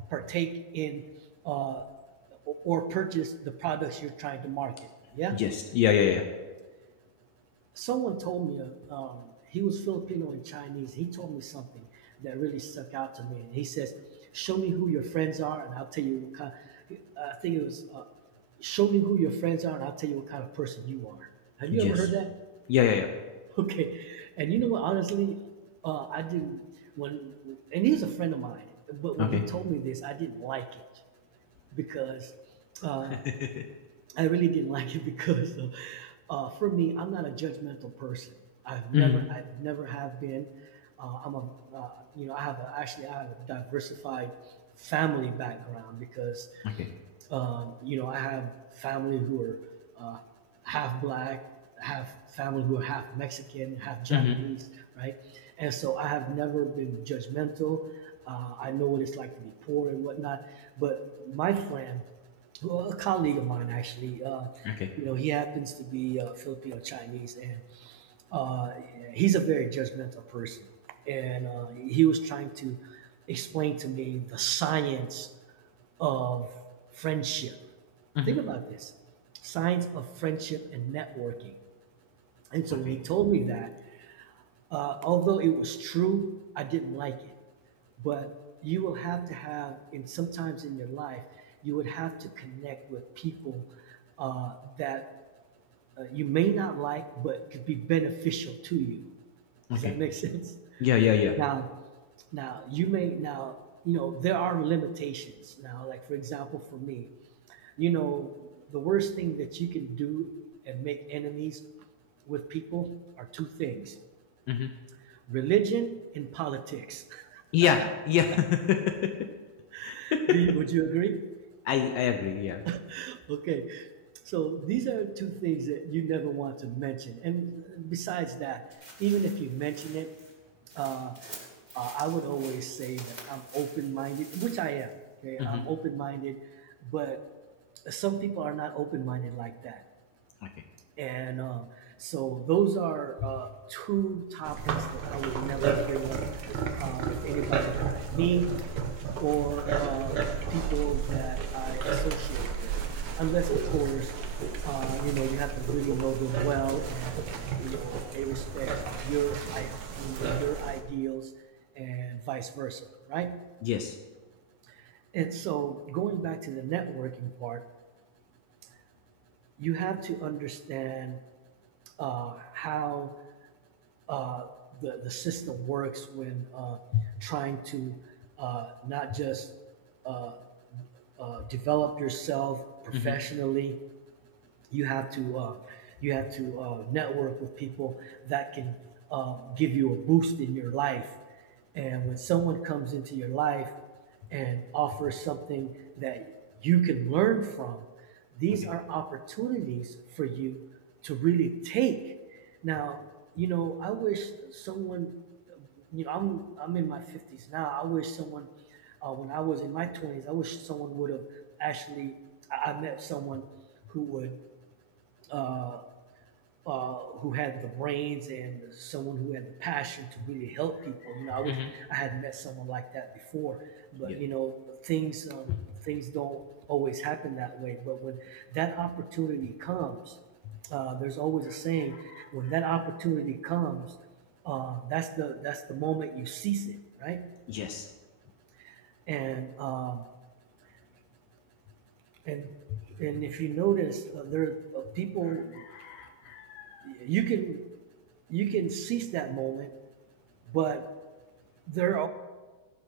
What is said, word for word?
partake in uh, or purchase the products you're trying to market. Yeah. Yes. Yeah. Yeah. Yeah. Someone told me, uh, um, he was Filipino and Chinese. He told me something that really stuck out to me. And he says, "Show me who your friends are, and I'll tell you what kind." I think it was, uh, "Show me who your friends are, and I'll tell you what kind of person you are." Have you yes. ever heard that? Yeah. Yeah. Yeah. Okay. And you know what? Honestly, uh, I didn't. When and he was a friend of mine, but when okay. he told me this, I didn't like it because uh, I really didn't like it because uh, uh, for me, I'm not a judgmental person. I've never, mm. I've never have been. Uh, I'm a, uh, you know, I have a, actually I have a diversified family background because, okay. um, you know, I have family who are uh, half black, have family who are half Mexican, half Japanese, mm-hmm. right? And so I have never been judgmental. Uh, I know what it's like to be poor and whatnot. But my friend, well, a colleague of mine actually, uh, okay. you know, he happens to be uh, Filipino Chinese, and uh, he's a very judgmental person. And uh, he was trying to explain to me the science of friendship. Mm-hmm. Think about this, science of friendship and networking. And so when he told me that, uh, although it was true, I didn't like it. But you will have to have, in sometimes in your life, you would have to connect with people uh, that uh, you may not like, but could be beneficial to you. Does okay. that make sense? Yeah, yeah, yeah. Now, now you may now you know there are limitations. Now, like for example, for me, you know, the worst thing that you can do and make enemies with people are two things: mm-hmm. religion and politics. Yeah, yeah. Would you agree? I, I agree, yeah. Okay, so these are two things that you never want to mention. And besides that, even if you mention it, uh, uh, I would always say that I'm open-minded, which I am. Okay? Mm-hmm. I'm open-minded, but some people are not open-minded like that. Okay. And uh, so those are uh, two topics that I would never bring up uh, with anybody like me or uh, people that I associate with. Unless, of course, uh, you know, you have to really know them well and, you know, they respect your, you know, your ideals and vice versa, right? Yes. And so going back to the networking part, you have to understand uh, how uh, the, the system works when uh, trying to uh, not just uh, uh, develop yourself professionally. Mm-hmm. You have to uh, you have to uh, network with people that can uh, give you a boost in your life. And when someone comes into your life and offers something that you can learn from, these are opportunities for you to really take. Now, you know, I wish someone, you know, I'm I'm in my fifties now. I wish someone, uh, when I was in my twenties, I wish someone would have actually, I met someone who would, uh, uh, who had the brains and someone who had the passion to really help people. You know, I wish mm-hmm. I had met someone like that before. But, yeah. you know, things um, things don't always happen that way. But when that opportunity comes, uh, there's always a saying, when that opportunity comes, uh, that's the that's the moment you seize it, right? Yes. And um, and and if you notice, uh, there are uh, people, you can you can seize that moment, but there are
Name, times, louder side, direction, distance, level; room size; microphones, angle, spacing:
voice 1, 0.1-1.1 1.5-1.9 2.5-4.9 5.1-5.4 7.8-11.9 12.2-13.9 14.3-16.6 16.9-18.1 18.6-21.3 21.6-22.3 23.5-25.5 25.8-26.6 27.0-30.8 31.7-32.3 32.8-33.2 34.1-38.3 38.7-40.5 41.0-44.4 44.8-46.8 47.3-48.5 48.8-49.6 50.0-50.2 50.7-51.4 51.8-54.6 55.0-57.9 58.3-62.0 62.6-68.0 68.3-70.6 71.1-75.3 76.0-76.5 77.0-77.6 78.3-78.9 79.4-81.5 82.5-83.7 84.2-84.3 84.7-87.2 88.0-88.3 88.6-91.2 91.6-95.1 96.0-99.0 99.7-100.9 101.4-101.7 102.3-103.6 103.9-107.1 107.8-108.3 108.7-110.3 110.7-111.6 112.3-114.0 115.3-117.9 119.7-121.3 122.7-123.9 124.3-128.6 129.0-130.1 130.8-131.3 131.8-134.9 135.2-136.4 136.8-137.3 137.9-139.8 141.0-141.7 142.0-146.2 146.8-148.7 149.2-150.2 150.5-152.8 153.2-154.1 154.6-157.3 157.6-158.8 159.0-161.3 161.8-163.4 165.1-167.6 169.6-171.2 172.0-173.1 174.1-174.5 174.8-176.8 177.2-178.0 178.4-179.5 180.1-180.4 180.7-180.9 181.2-183.8 184.7-188.8 189.1-191.1 191.8-193.7 194.3-196.3 196.6-197.9 198.4-200.6 201.0-202.1 202.6-203.1 203.4-205.2 205.5-205.6 205.9-207.2 207.5-208.5 209.0-211.3 211.6-212.2 212.5-213.5 213.9-214.4 215.3-215.8 216.7-223.6 223.9-224.6 224.8-225.5 225.8-226.4 226.7-230.0 230.7-233.9 234.5-237.3 238.6-238.8 239.1-240.1 242.3-242.6 243.0-245.6 246.8-247.7 248.3-249.7 250.5-250.9 251.7-252.1, right 10 dB, 85° right, 2.6 m, -31 dB
voice 2, 5.3-6.2 21.8-21.9 22.7-23.1 29.2-29.4 33.4-33.6 38.9-39.3 46.8-46.9 54.1-54.4 64.7-64.9 78.2-78.4 99.7-99.9 100.8-101.4 114.5-114.7 117.5-119.1 119.8-120.3 121.7-122.6 135.4-135.6 163.6-164.0 176.9-177.0 182.9-183.2 221.2-221.7 222.0-222.1 224.0-224.2 225.5-225.6 232.5-232.6 237.5-237.9 245.7-246.9, left 9 dB, 75° left, 2.1 m, -26 dB
sound 1, 128.7-135.0 135.4-135.5, right 1 dB, 25° right, 0.9 m, -48 dB
sound 2, 144.4-160.8, right 6 dB, 70° right, 1.8 m, -32 dB
15.0 x 11.5 x 4.9 m
omnidirectional pair, 4.6 m